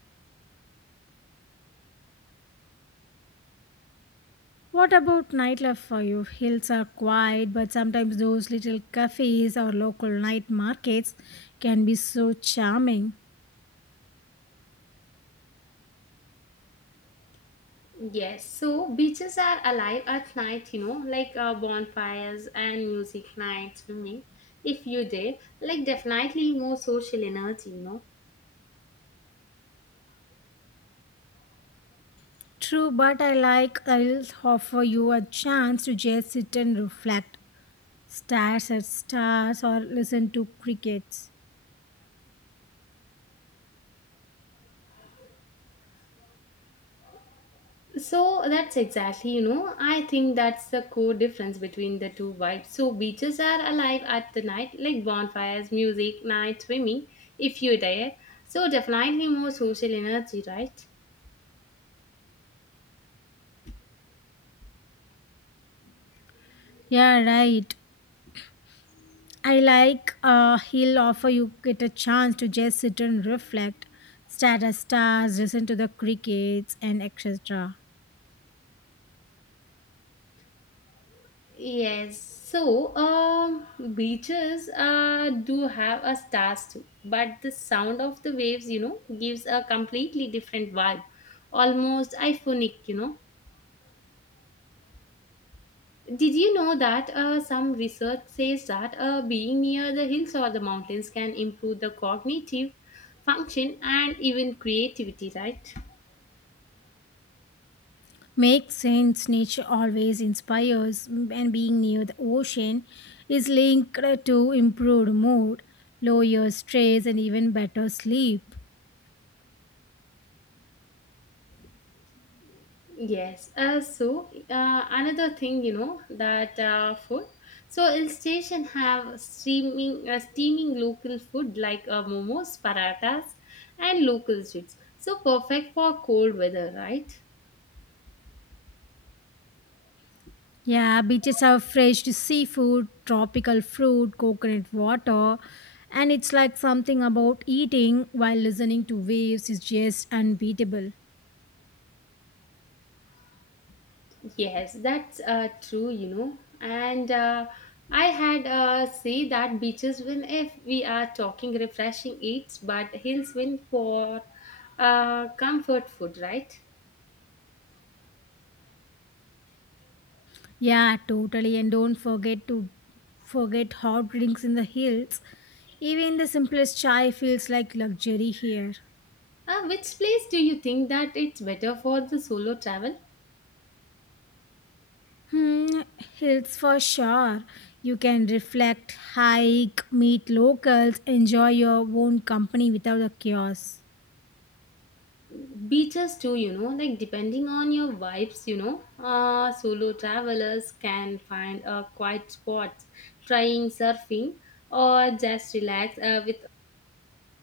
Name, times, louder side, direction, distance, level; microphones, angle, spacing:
voice 1, 4.7-11.0 11.3-13.1 32.6-37.2 38.3-41.2 66.9-67.6 68.3-68.5 69.4-73.7 74.4-77.7 108.4-115.6 116.0-118.4 140.7-145.6 145.9-150.9 170.6-172.7 173.3-175.1 175.8-178.8 185.3-187.4 187.8-193.6, left 3 dB, 60° left, 0.7 m, -23 dB
voice 2, 17.9-24.2 24.6-28.0 45.0-45.1 47.9-57.1 57.4-60.7 81.6-82.2 82.5-93.2 96.1-105.7 122.9-134.7 135.1-137.2 141.3-141.4 154.2-166.6 178.4-178.5 179.5-183.0 195.3-204.4 204.7-206.5, left 3 dB, 40° left, 1.6 m, -27 dB
head